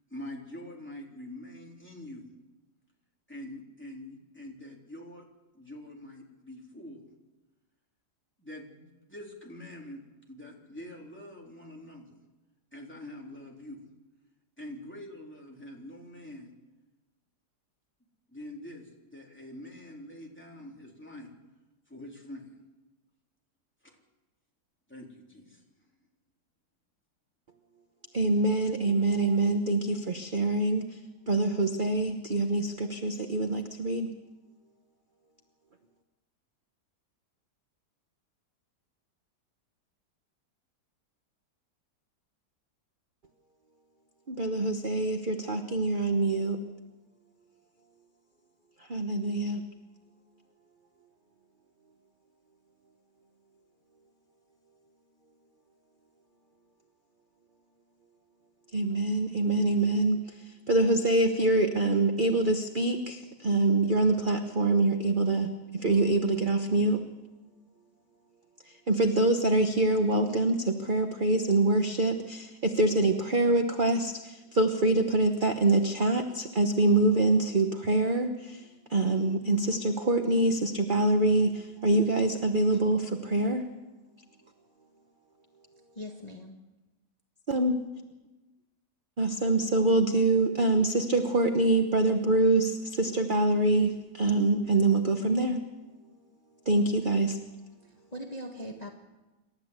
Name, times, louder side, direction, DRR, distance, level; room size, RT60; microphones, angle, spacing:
voice 1, 0.1-2.3 3.3-5.3 5.5-7.0 8.4-10.0 10.3-12.2 12.7-13.9 14.6-16.5 18.3-21.3 21.9-22.6 24.9-25.6, left 1 dB, 5° left, -2 dB, 3.7 m, -45 dB
voice 2, 28.1-31.0 31.3-34.1 44.3-46.6 48.8-49.6 58.7-67.0 68.7-83.7 87.5-87.8 89.2-95.6 96.6-97.4, right 2 dB, 35° right, 5 dB, 1.1 m, -25 dB
voice 3, 86.0-86.6 98.1-98.9, equal, 25° left, 1 dB, 1.7 m, -40 dB
27.5 x 13.0 x 8.2 m, 1.1 s
omnidirectional pair, 1.8 m